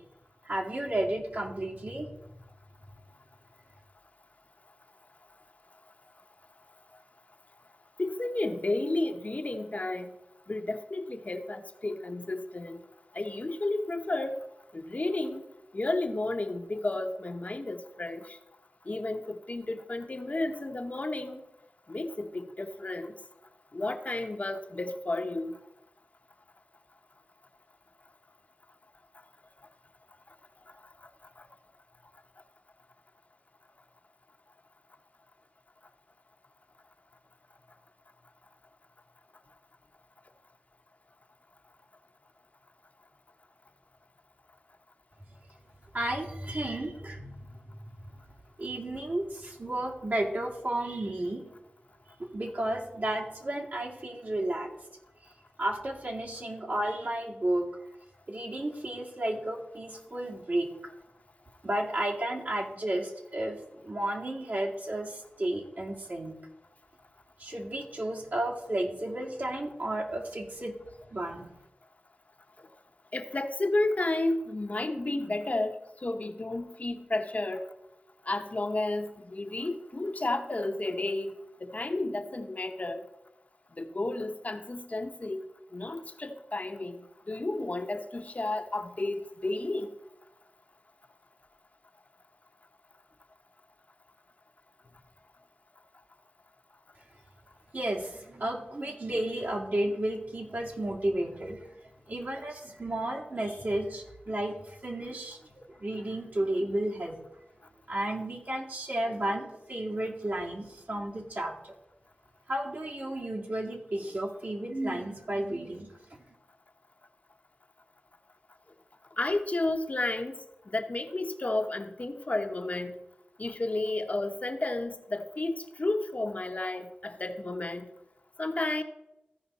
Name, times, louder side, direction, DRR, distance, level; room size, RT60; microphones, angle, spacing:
voice 1, 0.4-2.1 45.9-47.9 48.6-51.4 52.2-54.7 55.6-57.7 58.3-60.7 61.6-63.6 63.8-66.4 67.4-70.8 71.1-71.4 97.7-101.7 102.1-107.2 107.9-111.7 112.5-116.2, right 1 dB, 55° right, -1 dB, 1.9 m, -33 dB
voice 2, 8.0-10.1 10.5-12.8 13.1-14.4 14.7-15.4 15.7-18.4 18.9-21.4 21.9-23.1 23.7-25.6 31.4-31.5 73.1-77.7 78.3-81.3 81.6-83.0 83.8-85.5 85.7-89.9 119.2-120.4 120.7-122.9 123.4-127.9 128.4-128.8, left 2 dB, 45° left, 5 dB, 0.9 m, -32 dB
15.0 x 4.9 x 4.1 m, 0.88 s
cardioid pair, 50°, 4 cm